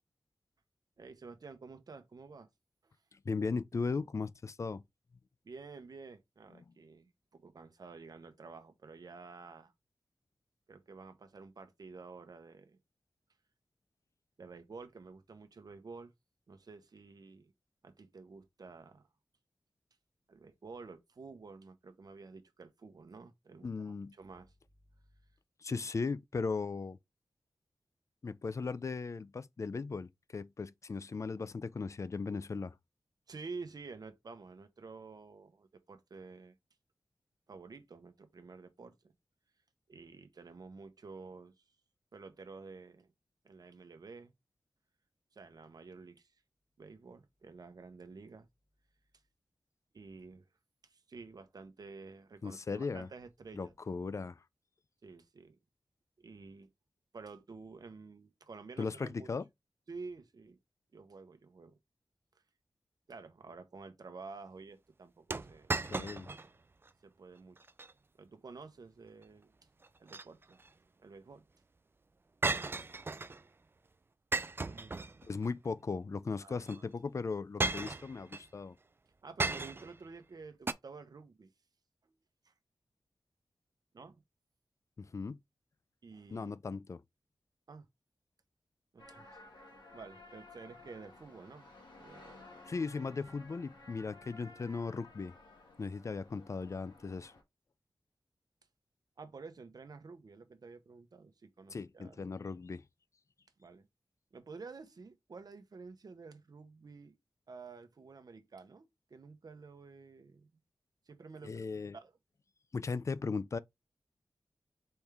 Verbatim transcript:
Hey Sebastián, ¿cómo estás? ¿Cómo vas? Bien, bien. ¿Y tú, Edu, cómo has estado? Bien, bien. Nada, aquí un poco cansado llegando al trabajo, pero ya creo que van a pasar un partido ahora de, de béisbol, que me gusta mucho el béisbol. No sé si a ti te gusta el béisbol o el fútbol. No, creo que me habías dicho que el fútbol, ¿no? Te gustaba Mm, mucho más. sí, sí, pero ¿me puedes hablar del, bas- del béisbol? Que, pues, si no estoy mal, es bastante conocida allá en Venezuela. Sí, sí, es, nue- vamos, es nuestro deporte favorito, nuestro primer deporte. Y tenemos muchos peloteros de, en la M L B, o sea, en la Major League Baseball, que es las grandes ligas. Y sí, bastante ¿En reconocido, serio? bastantes estrellas. Locura. Sí, sí. Y, pero tú en Colombia ¿Tú no lo has se ve mucho. practicado? Sí, sí, yo juego, yo juego. Claro, ahora con el trabajo y esto tampoco se, Ok. se puede mucho. Pero tú conoces el, el deporte, el béisbol. Es muy poco, lo conozco Ah, bastante poco, pero lo que he visto me ha gustado. ah, pero me dijiste el otro día que te gustaba el rugby, ¿no? Ujú. No, Y, no tanto. ah, no tanto. Vale, entonces eres que del fútbol, ¿no? Sí, soy más de fútbol y mira que yo entreno rugby. No sé si te había contado ya antes eso. Ah, por eso, entrenas rugby, es lo que te había preguntado, si Sí, conocías. entreno rugby. Vale. ¿Me podría decir cuál es la diferencia del rugby al fútbol americano? Que nunca lo he... Siempre me lo he Eh, preguntado. Mucha gente pregunta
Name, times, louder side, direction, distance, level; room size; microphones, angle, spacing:
voice 1, 1.0-2.5 2.8-2.9 5.4-9.7 10.7-12.8 14.4-16.1 16.5-17.5 17.8-19.1 20.3-24.5 33.3-36.5 37.5-39.1 39.9-41.6 42.1-43.1 43.4-44.3 45.3-46.3 46.8-48.5 49.9-50.5 50.8-53.7 55.0-55.6 56.2-56.7 57.1-59.3 59.9-60.6 60.9-61.8 63.1-65.8 67.0-67.6 68.1-69.5 70.0-70.6 71.0-71.4 74.6-75.1 76.4-76.9 79.2-81.5 82.0-82.1 82.4-82.5 83.9-84.2 86.0-86.5 87.7-87.9 88.9-89.4 89.9-91.7 92.0-92.4 99.2-102.3 103.6-103.9 104.3-107.2 107.5-110.5 111.1-112.1, right 4 dB, 55° right, 0.9 m, -51 dB
voice 2, 3.3-4.8 6.6-6.7 23.6-24.1 25.6-27.0 28.2-32.8 52.4-53.1 53.5-54.4 58.8-59.4 65.9-66.3 75.2-78.8 85.0-85.4 86.3-87.0 92.7-95.3 95.8-97.3 101.7-102.8 111.4-112.0 112.7-113.6, left 4 dB, 40° left, 0.4 m, -37 dB
sound 1, 65.3-66.5 66.9-67.0 67.6-67.9 69.8-70.7 72.4-73.4 74.3-75.5 76.6-76.8 77.6-78.5 79.4-80.0 80.7-80.8, right 3 dB, 30° right, 0.3 m, -35 dB
sound 2, 89.0-97.4, left 2 dB, 80° left, 1.9 m, -55 dB
4.4 x 3.5 x 3.4 m
wide cardioid pair, 100°, 8 cm